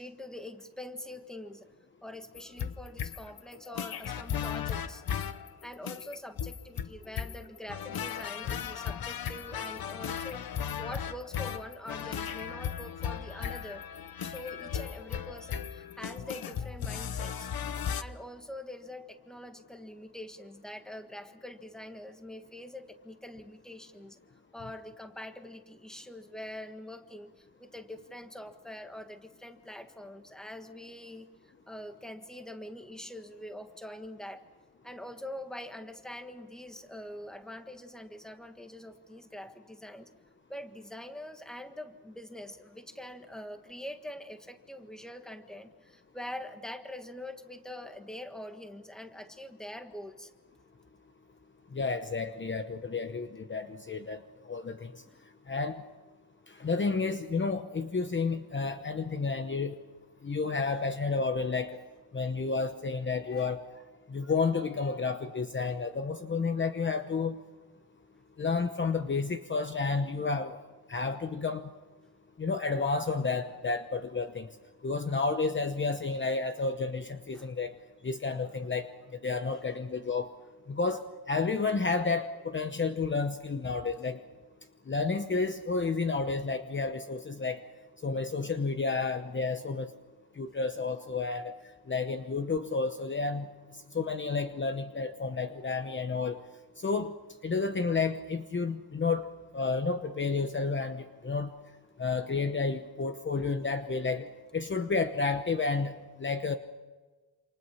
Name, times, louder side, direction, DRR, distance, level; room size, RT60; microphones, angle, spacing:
voice 1, 0.0-1.7 2.0-5.0 5.6-10.5 10.8-13.9 14.2-17.5 17.9-24.2 24.5-31.3 31.7-34.4 34.8-40.1 40.5-50.3 77.3-77.5, left 1 dB, ahead, 6 dB, 1.6 m, -44 dB
Agent (Intro Music), 2.4-18.0, left 8 dB, 65° left, 1.0 m, -36 dB
voice 2, 51.7-54.2 54.5-55.0 55.5-55.8 56.5-59.8 60.2-61.8 62.1-63.6 64.1-67.4 68.4-70.6 70.9-71.7 72.4-74.5 74.8-77.7 78.0-78.9 79.2-80.3 80.7-84.2 84.9-87.6 88.0-89.9 90.4-91.5 91.9-93.5 93.9-96.4 96.8-97.1 97.4-101.5 102.0-104.3 104.5-105.9 106.2-106.5, left 4 dB, 30° left, 7 dB, 0.9 m, -31 dB
28.0 x 28.0 x 5.7 m, 1.3 s
wide cardioid pair, 180°, 39 cm